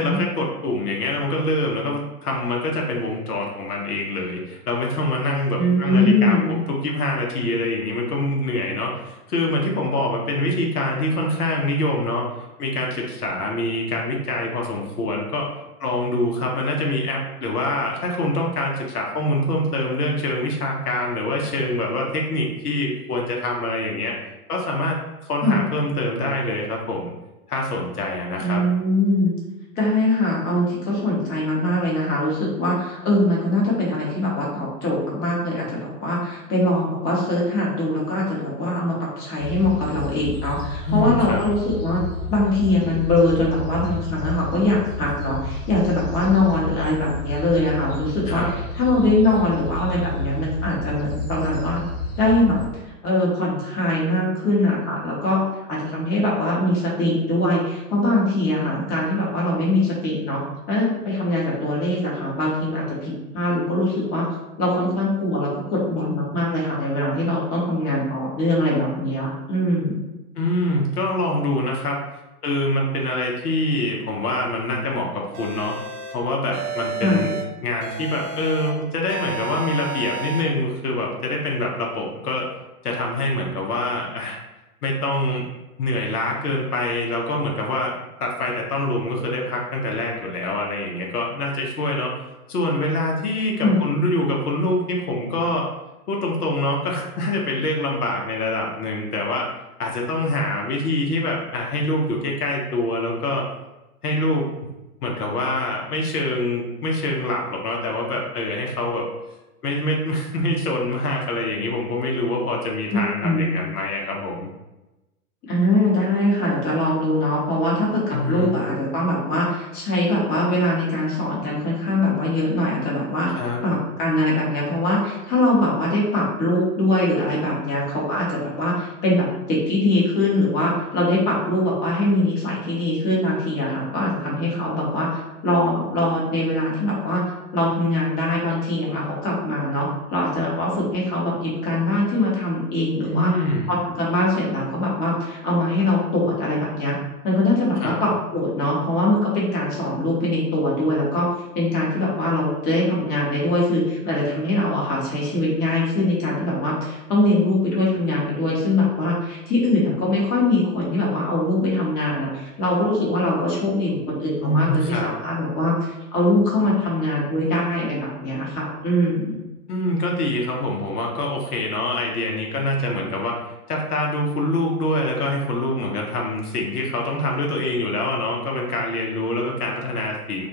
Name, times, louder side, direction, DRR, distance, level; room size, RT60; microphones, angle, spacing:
voice 1, 0.0-12.3 12.6-15.5 15.8-24.2 24.5-25.0 25.3-27.1 27.5-28.6 40.8-41.4 48.2-48.5 70.4-72.0 72.4-75.8 76.1-77.4 77.6-82.5 82.8-84.4 84.8-85.4 85.8-92.1 92.5-95.7 96.1-99.5 99.8-103.5 104.0-104.5 105.0-109.1 109.6-114.5 118.1-118.5 123.3-123.6 143.0-143.7 147.8-148.0 164.4-165.1 169.7-180.5, left 1 dB, 75° left, 0 dB, 0.7 m, -25 dB
voice 2, 5.6-6.6 25.4-25.6 28.4-29.3 29.8-42.0 42.3-48.4 48.8-51.8 52.2-52.6 53.0-55.4 55.7-60.4 60.7-64.3 64.6-69.9 77.0-77.2 93.6-93.8 112.9-113.5 115.4-137.2 137.5-143.3 143.7-147.0 147.2-151.3 151.5-169.4, left 1 dB, 20° left, -5 dB, 0.7 m, -22 dB
sound 1, 39.4-52.7, left 3 dB, 55° left, 0.9 m, -30 dB
sound 2, 75.3-76.1 76.5-77.4 77.8-78.7 79.1-80.4, right 4 dB, 45° right, 0.7 m, -31 dB
2.3 x 2.1 x 2.7 m, 1.0 s
figure-of-eight pair, 100°, 46 cm